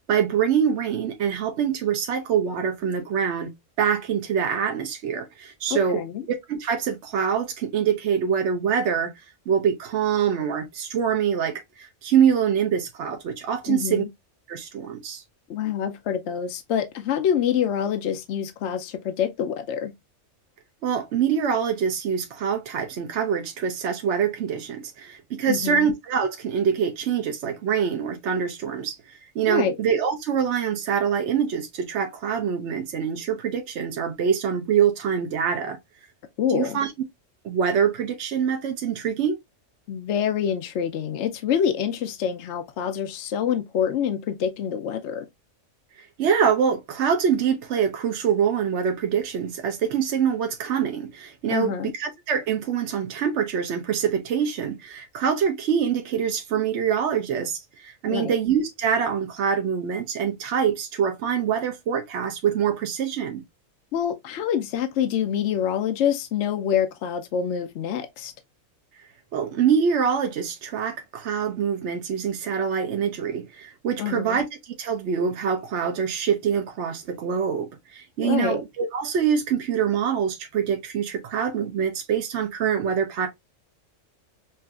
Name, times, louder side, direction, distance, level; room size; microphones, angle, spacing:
voice 1, 0.0-3.5 3.8-6.0 6.3-14.0 14.5-15.2 20.8-35.8 36.5-36.9 37.4-39.4 45.9-63.4 69.0-74.5 74.8-83.3, right 7 dB, 65° right, 0.9 m, -25 dB
voice 2, 5.7-6.2 13.7-14.1 15.5-19.9 25.5-25.9 29.5-29.8 36.4-36.8 39.9-45.3 51.5-51.9 58.1-58.3 63.9-68.3 74.0-74.4 78.2-78.6, left 8 dB, 70° left, 0.9 m, -26 dB
5.5 x 2.5 x 2.3 m
omnidirectional pair, 1.3 m